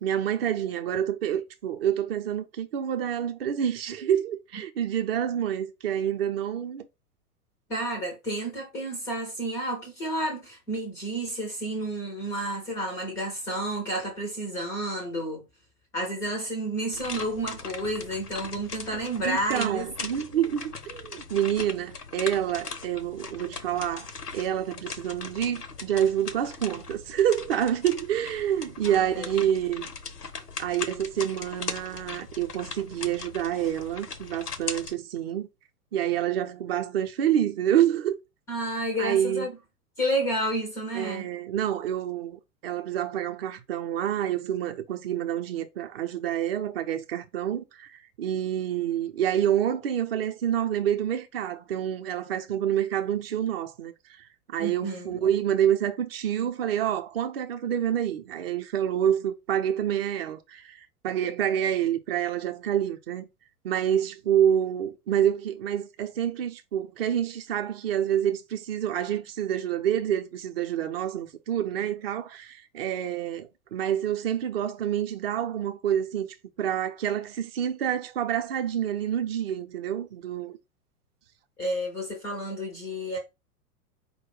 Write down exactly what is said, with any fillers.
Minha mãe, tadinha, agora eu tô, pe- eu, tipo, eu tô pensando o que que eu vou dar ela de presente de Dia das Mães, que ainda não. Cara, tenta pensar assim, ah, o que que ela me disse assim numa, sei lá, numa ligação que ela tá precisando. Às vezes ela se mencionou alguma coisa, então vamos tentar lembrar. Então, menina, ela, eu, eu vou te falar, ela tá precisando de, de ajuda com as contas, sabe? E aí, aí essa semana eu consegui ajudar ela bastante, assim. E aí ela já ficou bastante feliz, entendeu? Ai, graças a... Aí, Que legal isso, né? é, não, eu, ela precisava pagar um cartão lá, eu fui, ma- eu consegui mandar um dinheiro pra ajudar ela a pagar esse cartão. E, e aí ontem eu falei assim, nossa, lembrei do mercado. Tem um, ela faz compra no mercado de um tio nosso, né? Aí eu Uhum. fui, mandei mensagem pro tio, falei, ó, quanto é que ela tá devendo aí? Aí ele falou, eu fui, paguei também a ela. Paguei, paguei a ele, pra ela já ficar livre, né? Mas, tipo, mas, eu, que- mas é sempre, tipo, porque a gente sabe que às vezes eles precisam, a gente precisa da ajuda deles, eles precisam da ajuda nossa no futuro, né, e tal. É, mas eu sempre gosto também de dar alguma coisa assim, tipo, pra que ela que se sinta, tipo, abraçadinha ali no dia, entendeu? Do... É, você falando de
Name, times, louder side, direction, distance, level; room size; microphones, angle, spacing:
voice 1, 0.0-6.9 19.2-29.9 30.6-35.5 35.9-38.2 39.0-39.5 40.9-63.3 63.6-80.6, right 10 dB, 40° right, 0.6 m, -28 dB
voice 2, 7.7-15.4 15.9-19.9 28.8-29.3 38.5-39.5 40.0-41.3 54.6-55.2 81.6-83.2, right 1 dB, 5° left, 0.3 m, -31 dB
sound 1, 16.9-34.9, left 5 dB, 85° left, 0.7 m, -39 dB
4.5 x 2.2 x 4.5 m
figure-of-eight pair, 100°, 46 cm